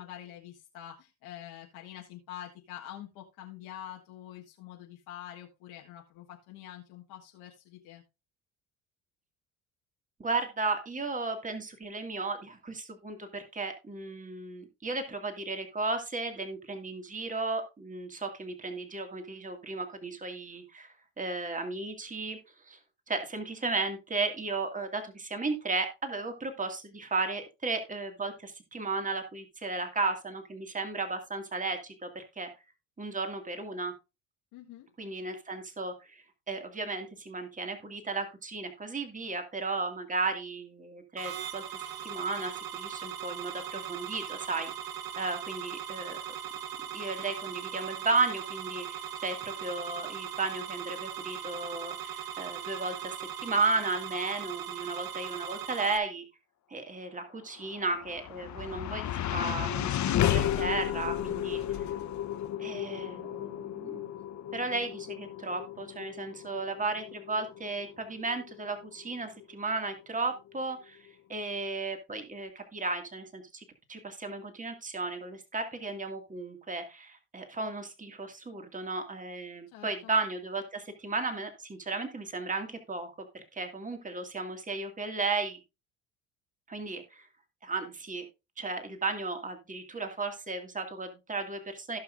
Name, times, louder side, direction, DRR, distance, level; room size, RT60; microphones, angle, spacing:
voice 1, 0.0-8.0 34.5-34.9 79.7-80.2, left 11 dB, 75° left, 0 dB, 1.5 m, -46 dB
voice 2, 10.2-20.9 21.2-22.4 22.7-22.8 23.1-32.5 33.0-33.9 35.0-44.7 45.2-46.2 46.9-56.2 56.7-61.9 62.6-64.1 64.5-85.6 86.7-87.3 87.6-88.3 88.6-92.0, right 3 dB, 20° right, 6 dB, 2.2 m, -34 dB
sound 1, 41.2-56.0, right 10 dB, 75° right, 1.3 m, -39 dB
sound 2, 57.6-70.0, left 11 dB, 50° left, 0.9 m, -33 dB
16.5 x 5.8 x 2.6 m, 0.27 s
supercardioid pair, 70°, 37 cm